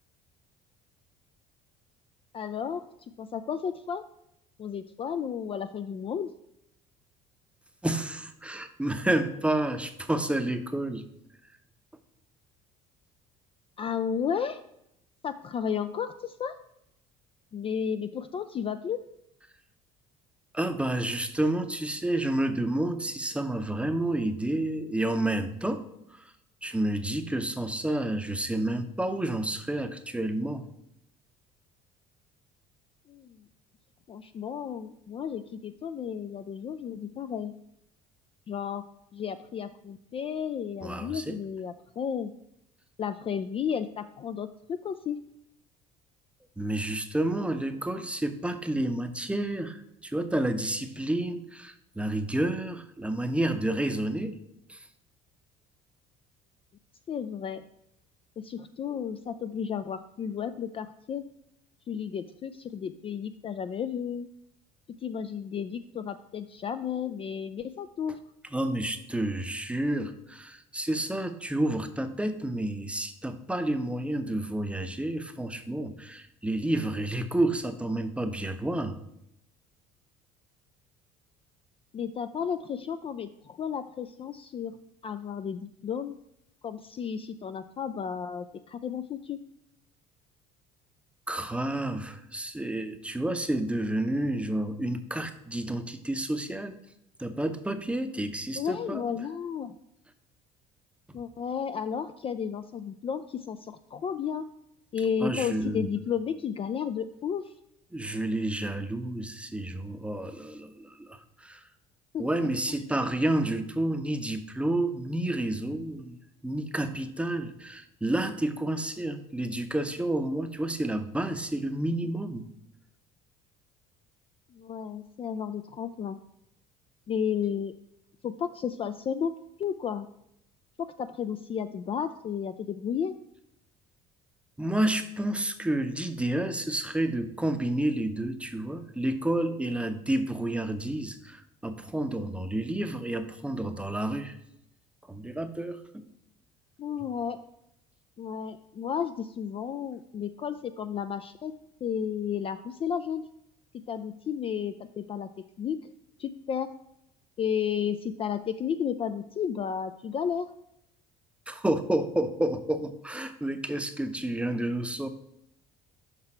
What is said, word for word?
Alors, tu penses à quoi cette fois? Aux étoiles ou à la fin du monde? Même pas, je pense à l'école. Ah ouais? Ça te travaille encore tout ça? Mais, mais pourtant, tu y vas plus. Ah bah justement, tu sais, je me demande si ça m'a vraiment aidé. Et en même temps, je me dis que sans ça, je sais même pas où j'en serais actuellement. Hmm. Franchement, moi j'ai quitté tôt, mais il y a des jours, je me dis pareil. Genre, j'ai appris à compter et à Moi lire, aussi. mais après, la vraie vie, elle t'apprend d'autres trucs aussi. Mais justement, à l'école, c'est pas que les matières. Tu vois, t'as la discipline, la rigueur, la manière de raisonner. C'est vrai. Et surtout, ça t'oblige à voir plus loin que le quartier. Tu lis des trucs sur des pays que t'as jamais vus. Tu t'imagines des vies que t'auras peut-être jamais, mais, mais ça t'ouvre. Oh, mais je te jure, c'est ça, tu ouvres ta tête, mais si t'as pas les moyens de voyager, franchement, les livres et les cours, ça t'emmène pas bien loin. Mais t'as pas l'impression qu'on met trop la pression sur avoir des diplômes, comme si, si t'en as pas, bah, t'es carrément foutu. Grave, c'est, tu vois, c'est devenu genre une carte d'identité sociale. T'as pas de papier, t'existes Ouais, pas. voilà. Ouais, alors qu'il y a des anciens diplômes qui s'en sortent trop bien. Ah, Et t'as aussi des je, diplômés qui galèrent de ouf. je les jalouse, ces gens. Oh là là là là. Ouais, mais si t'as rien du tout, ni diplôme, ni réseau, ni capital, là t'es coincé, hein. L'éducation, au moins, tu vois, c'est la base, c'est le minimum. Ouais, c'est un genre de tremplin. Mais faut pas que ce soit le seul non plus, quoi. Faut que tu apprennes aussi à te battre et à te débrouiller. Moi, je pense que l'idéal, ce serait de combiner les deux, tu vois. L'école et la débrouillardise. Apprendre dans les livres et apprendre dans la rue. Comme les rappeurs. Ouais, ouais. Moi, je dis souvent, l'école, c'est comme la machette et la rue, c'est la jungle. Si t'as l'outil, mais t'as t'as pas la technique, tu te perds. Et si t'as la technique, mais pas l'outil, bah, tu galères. Oh, oh, oh, oh, oh. Mais qu'est-ce que tu viens de nous sortir?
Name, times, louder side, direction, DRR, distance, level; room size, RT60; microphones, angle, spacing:
voice 1, 2.3-2.8 3.2-4.0 4.6-6.3 13.8-14.6 15.2-16.5 17.5-19.0 33.1-33.4 34.1-37.5 38.5-38.8 39.1-42.3 43.0-45.2 57.1-57.6 58.4-61.2 61.9-64.3 65.0-68.2 81.9-84.8 85.0-86.1 86.6-89.4 98.6-99.7 101.1-104.5 104.9-107.5 112.1-112.9 124.5-126.2 127.1-127.7 128.2-129.3 129.6-130.1 130.8-133.1 146.8-147.4 148.2-151.5 151.8-153.3 153.9-155.3 155.6-155.9 156.2-156.7 157.4-160.5, left 7 dB, 35° left, 10 dB, 0.3 m, -33 dB
voice 2, 7.8-11.0 20.5-25.8 26.1-26.3 26.6-30.7 40.8-41.4 46.6-54.4 54.7-54.9 68.5-79.0 91.3-96.8 97.2-99.0 105.2-105.9 107.9-111.6 112.2-116.2 116.4-122.5 134.6-144.4 145.1-146.1 161.5-165.1, right 1 dB, 5° right, 8 dB, 0.7 m, -30 dB
5.9 x 5.4 x 4.4 m, 0.80 s
supercardioid pair, 75°, 17 cm